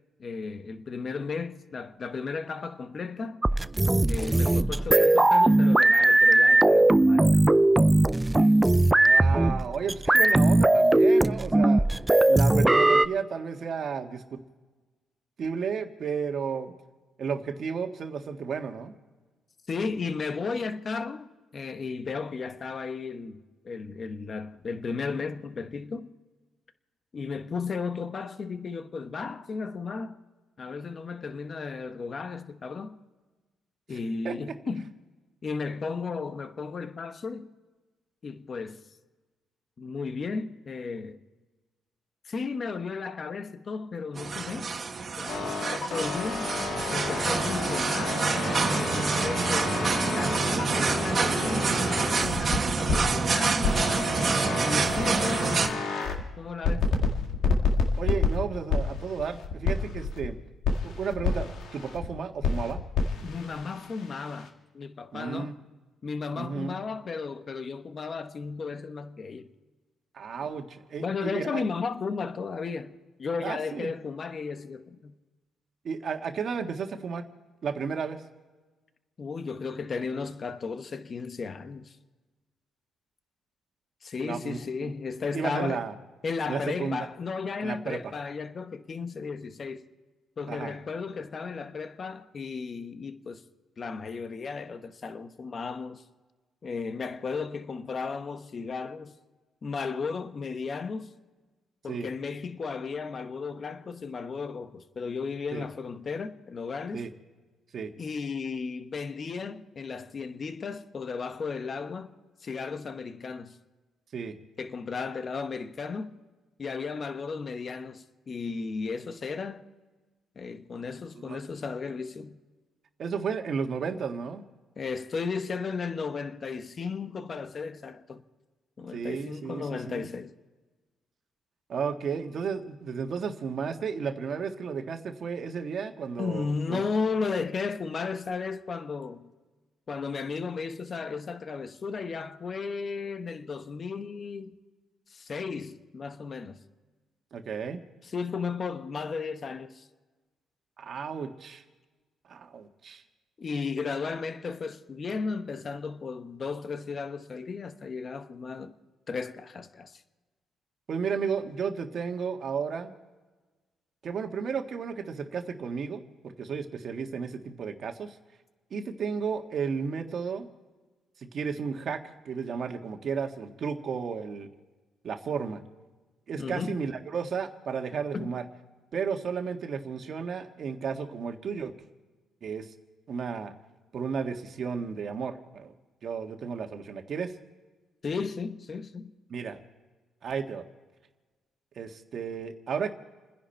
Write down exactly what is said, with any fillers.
eh, el primer mes, la, la primera etapa completa, eh, me costó ocho pesos, pero regalo, pero ya no wow, oye, pues qué buena onda también, ¿no? O sea, la metodología tal vez sea discutible, pero el objetivo pues, es bastante bueno, ¿no? Sí, y me voy al carro eh, y veo que ya estaba ahí el, el, el, la, el primer mes completito. Y me puse otro parche y dije yo, pues va, chinga su madre. A veces no me termina de drogar este cabrón. Y, y me, pongo, me pongo el parche y pues muy bien. Eh, sí, me dolió la cabeza y todo, pero no sé. ¿Cómo la ves? Oye, no, pues a, a todo dar. Fíjate que este, una pregunta, ¿tu papá fuma o fumaba? Mi mamá fumaba, mi papá mm. no. Mi mamá uh-huh. fumaba, pero, pero yo fumaba cinco veces más que ella. ¡Auch! Bueno, de hecho mi mamá fuma todavía. Yo ya ah, dejé sí. de fumar y ella sigue fumando. ¿Y a, a qué edad empezaste a fumar la primera vez? Uy, yo creo que tenía unos catorce, quince años. Sí, no, sí, sí. Esta estaba la, en la, la prepa. Segunda. No, ya en, en la, la prepa. prepa, ya creo que quince, dieciséis. Porque Ajá. recuerdo que estaba en la prepa y, y pues la mayoría de los del salón fumábamos. Eh, me acuerdo que comprábamos cigarros Marlboro medianos, porque sí. en México había Marlboro blancos y Marlboro rojos, pero yo vivía sí. en la frontera, en Nogales, sí. Sí. y vendían en las tienditas por debajo del agua cigarros americanos, sí. que compraban del lado americano, y había Marlboros medianos, y esos eran, eh, con esos, con esos agarré el vicio. Eso fue en los noventas, ¿no? Eh, estoy diciendo en el noventa y cinco para ser exacto. noventa y cinco, sí, sí, noventa y seis. Sí, sí. Ok, entonces, desde entonces fumaste y la primera vez que lo dejaste fue ese día cuando... No, lo dejé de fumar esa vez cuando, cuando mi amigo me hizo esa, esa travesura, ya fue en el dos mil seis, más o menos. Ok. Sí, fumé por más de diez años. Ouch. Ouch. Y gradualmente fue subiendo, empezando por dos, tres cigarros al día, hasta llegar a fumar tres cajas casi. Pues mira, amigo, yo te tengo ahora, que bueno, primero, qué bueno que te acercaste conmigo, porque soy especialista en este tipo de casos, y te tengo el método, si quieres un hack, quieres llamarle como quieras, el truco, el, la forma, es uh-huh. casi milagrosa para dejar de fumar, pero solamente le funciona en caso como el tuyo, que es una, por una decisión de amor. Yo, yo tengo la solución, ¿la quieres? Sí, sí, sí, sí. Mira, ahí te va. Este, ahora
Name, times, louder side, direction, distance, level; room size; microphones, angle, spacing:
voice 1, 0.2-3.4 4.0-7.4 19.7-23.4 23.6-26.1 27.1-30.2 30.6-32.9 33.9-34.9 35.4-37.5 38.2-38.8 39.8-41.2 42.2-44.8 45.2-46.5 46.9-48.3 48.7-54.2 54.7-55.9 56.4-56.9 63.2-65.5 66.0-69.5 70.4-70.5 71.0-75.1 79.2-82.0 84.0-85.8 86.2-89.9 90.4-93.4 93.8-96.0 96.6-99.2 99.6-101.1 101.8-107.0 108.0-112.1 112.4-113.6 114.6-116.1 116.6-119.6 120.4-122.4 124.8-128.2 128.8-130.3 136.2-139.3 139.9-144.5 145.1-146.6 148.0-149.9 153.4-158.7 159.1-160.0 176.4-176.7 178.1-178.3 188.0-189.1, left 5 dB, 45° left, 1.1 m, -34 dB
sound 1, 3.4-13.1, right 2 dB, 15° right, 0.4 m, -19 dB
voice 2, 9.0-11.8 12.3-14.4 15.4-16.7 17.2-18.9 33.9-34.0 34.2-34.4 58.0-60.4 60.8-62.8 65.1-65.6 66.3-66.8 70.1-71.6 73.4-73.9 75.8-77.2 77.6-78.2 84.2-84.9 85.3-85.9 86.5-87.1 87.6-88.1 90.5-90.7 101.9-102.1 105.5-105.6 106.9-107.1 107.7-107.9 114.1-114.4 121.1-121.4 123.0-124.4 128.9-130.1 131.7-136.9 147.3-147.8 150.8-151.6 152.3-153.0 160.9-162.9 164.0-168.2 168.7-170.5 171.3-174.5 175.0-175.6 176.3-178.4 178.9-181.7 182.4-182.7 183.1-183.5 183.9-185.7 186.0-187.3 189.3-189.6 190.2-190.6 191.8-192.9, right 6 dB, 55° right, 1.6 m, -33 dB
sound 2, 44.2-55.7, right 4 dB, 40° right, 1.6 m, -27 dB
sound 3, 45.3-53.1 53.6-56.2 56.6-60.3 60.6-62.1 62.4-64.5, left 4 dB, 75° left, 2.1 m, -30 dB
29.5 x 10.5 x 4.4 m
cardioid pair, 90°, 0 cm